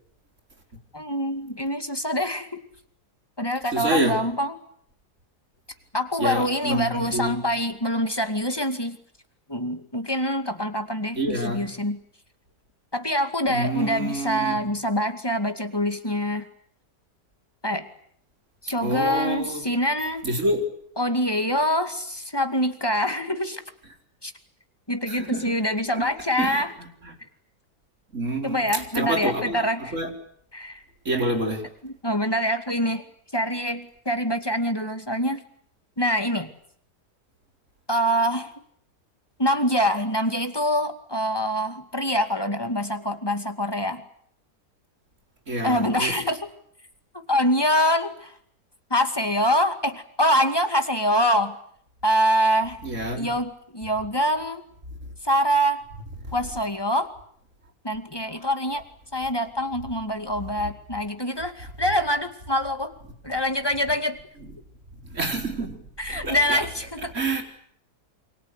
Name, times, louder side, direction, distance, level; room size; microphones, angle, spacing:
voice 1, 0.9-2.6 3.4-4.5 5.9-9.0 9.5-12.0 12.9-16.4 17.6-17.9 18.6-20.2 21.0-23.6 24.2-24.3 24.9-26.7 28.4-29.9 30.5-30.8 31.8-33.0 33.3-35.4 36.0-36.5 37.9-38.5 39.4-44.0 45.6-46.5 47.3-48.3 48.9-51.6 52.0-52.8 53.2-54.6 55.2-55.8 56.3-57.1 57.8-58.8 59.1-62.9 63.2-64.2 66.0-67.1, equal, 15° left, 2.3 m, -25 dB
voice 2, 3.7-4.2 6.2-7.4 11.2-11.7 13.5-14.6 18.8-19.6 20.2-20.6 25.1-25.6 25.9-26.1 26.4-27.1 28.1-30.1 31.0-31.6 45.5-46.2 52.8-53.3 56.2-56.3 65.0-65.8 66.1-66.6 67.1-67.4, right 1 dB, 45° right, 4.8 m, -27 dB
28.5 x 25.0 x 8.3 m
omnidirectional pair, 1.7 m